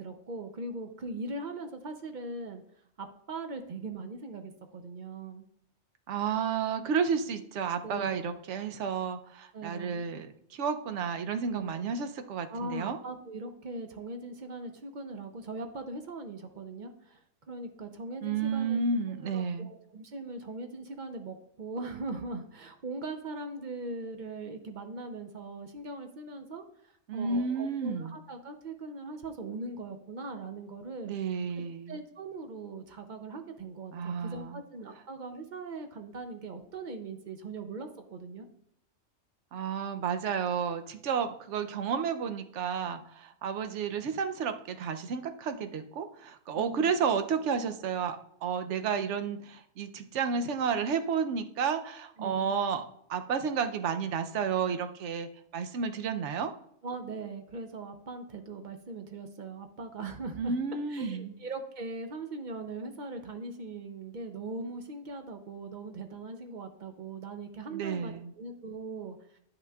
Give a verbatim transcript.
들었고 그리고 그 일을 하면서 사실은 아빠를 되게 많이 생각했었거든요. 아 그러실 수 있죠. '아빠가 네. 이렇게 해서 네. 나를 키웠구나.' 이런 생각 많이 하셨을 것 아 같은데요. 아빠도 이렇게 정해진 시간에 출근을 하고 저희 아빠도 회사원이셨거든요. 그러니까 정해진 시간에 음 출근을 하고 네. 점심을 정해진 시간에 먹고 온갖 사람들을 이렇게 만나면서 신경을 쓰면서 어 '업무를 음. 하다가 퇴근을 하셔서 오는 거였구나.'라는 거를 그때 네. 처음으로 자각을 하게 된 것 같아요. 아. 그전까지는 아빠가 회사에 간다는 게 어떤 의미인지 전혀 몰랐었거든요. 아 맞아요. 직접 그걸 경험해 보니까 아버지를 새삼스럽게 다시 생각하게 되고 어 음. 그래서 어떻게 하셨어요? 어 내가 이런 이 직장을 생활을 해 보니까 네. 어 "아빠 생각이 많이 났어요." 이렇게 말씀을 드렸나요? 아 네. 그래서 아빠한테도 말씀을 드렸어요. "아빠가 음. 이렇게 삼십 년을 회사를 다니신 게 너무 신기하다."고 "너무 대단하신 것 같다."고 "나는 이렇게 한 달만 네. 일해도"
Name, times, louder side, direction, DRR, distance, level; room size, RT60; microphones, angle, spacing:
voice 1, 0.0-2.6 3.0-5.4 7.8-8.3 9.5-10.0 11.5-11.9 12.5-18.7 19.2-31.1 31.9-38.5 46.5-46.9 52.2-52.5 56.8-60.5 60.9-69.4, right 3 dB, 50° right, 6 dB, 0.6 m, -40 dB
voice 2, 6.1-13.0 18.2-19.7 27.1-28.2 31.0-32.0 33.9-34.6 39.5-52.8 53.1-56.5 60.4-61.3 67.7-68.3, right 6 dB, 75° right, 8 dB, 0.9 m, -31 dB
10.0 x 5.8 x 2.3 m, 0.71 s
omnidirectional pair, 1.2 m